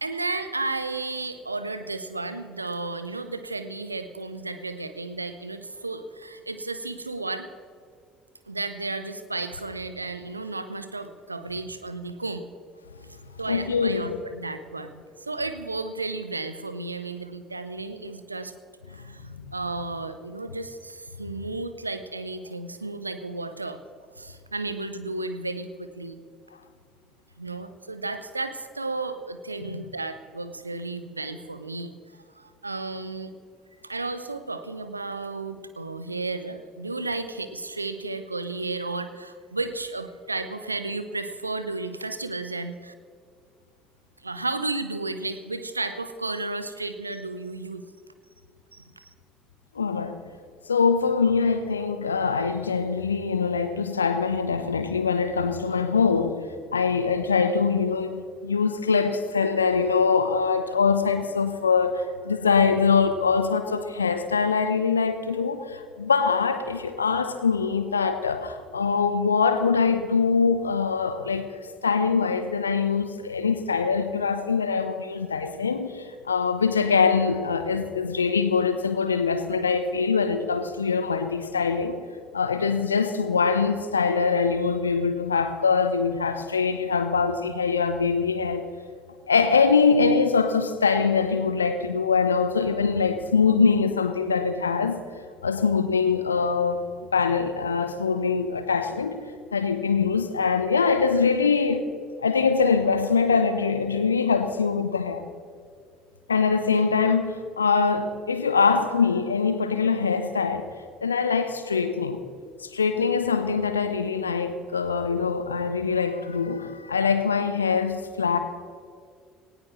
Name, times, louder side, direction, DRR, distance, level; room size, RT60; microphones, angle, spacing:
voice 1, 0.0-7.5 8.5-12.4 13.4-18.5 18.9-23.8 24.2-26.2 27.4-31.9 32.3-33.3 33.8-42.9 44.2-47.8 48.7-49.1, right 3 dB, 85° right, 11 dB, 0.7 m, -33 dB
voice 2, 13.5-14.1 19.2-19.3 29.6-29.8 49.7-50.2 50.7-56.4 56.7-71.5 71.8-82.0 82.3-88.7 89.3-95.0 95.4-96.9 97.1-99.2 99.5-101.9 102.2-105.2 106.3-110.7 111.0-112.2 112.6-118.4, left 5 dB, 80° left, 10 dB, 0.9 m, -23 dB
18.0 x 18.0 x 3.2 m, 2.2 s
figure-of-eight pair, 60°, 0 cm